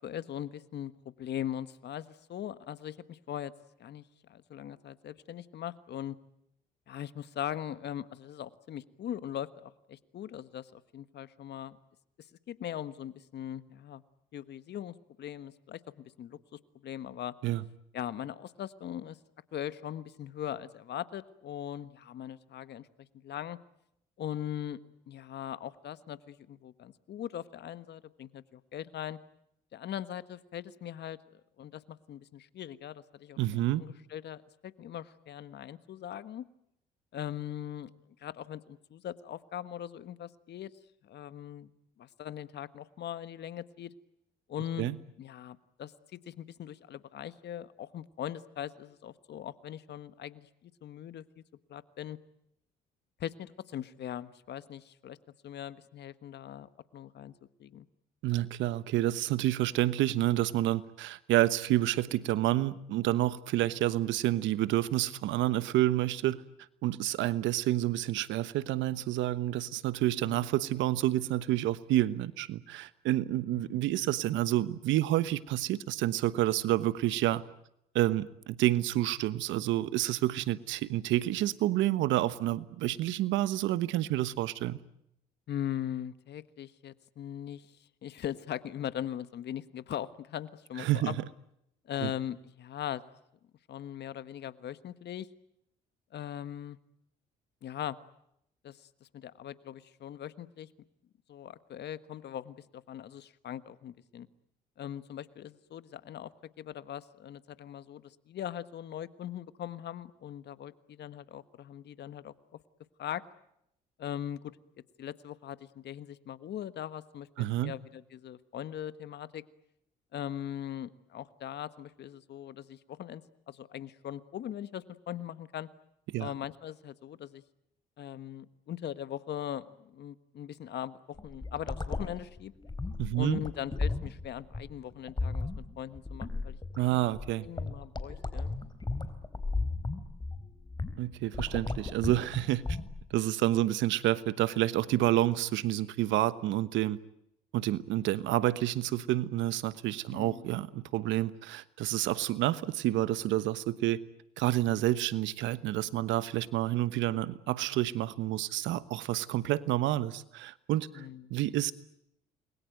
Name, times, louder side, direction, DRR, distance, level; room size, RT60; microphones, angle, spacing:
voice 1, 0.0-3.5 3.8-6.2 6.9-11.8 12.2-14.0 14.3-17.3 17.9-19.2 19.5-23.6 24.2-24.8 25.1-29.2 29.7-36.4 37.1-37.9 38.2-40.7 41.0-41.7 42.0-43.9 44.5-44.9 45.2-51.4 51.7-52.2 53.2-55.2 55.4-57.9 70.2-70.6 73.6-73.8 85.5-87.7 88.0-91.2 91.8-93.0 93.7-95.3 96.1-96.8 97.6-98.0 98.6-98.9 99.1-100.9 101.3-104.3 104.8-112.3 113.0-113.2 114.0-114.4 115.0-119.4 120.1-125.7 126.2-127.4 128.0-132.5 133.1-137.0 137.4-138.5 150.1-150.5 160.9-161.3, left 10 dB, 60° left, 14 dB, 1.4 m, -40 dB
voice 2, 33.4-33.8 44.8-45.0 58.2-66.4 66.8-77.4 77.9-84.8 90.8-91.1 92.0-92.1 117.4-117.7 126.1-126.3 133.0-133.4 136.8-137.5 141.0-142.6 143.1-147.0 147.5-154.0 154.4-161.7, right 15 dB, 75° right, 16 dB, 1.2 m, -29 dB
sound 1, 131.2-143.1, left 3 dB, 20° left, 3.9 m, -35 dB
29.0 x 22.0 x 9.2 m, 0.79 s
supercardioid pair, 60°, 20 cm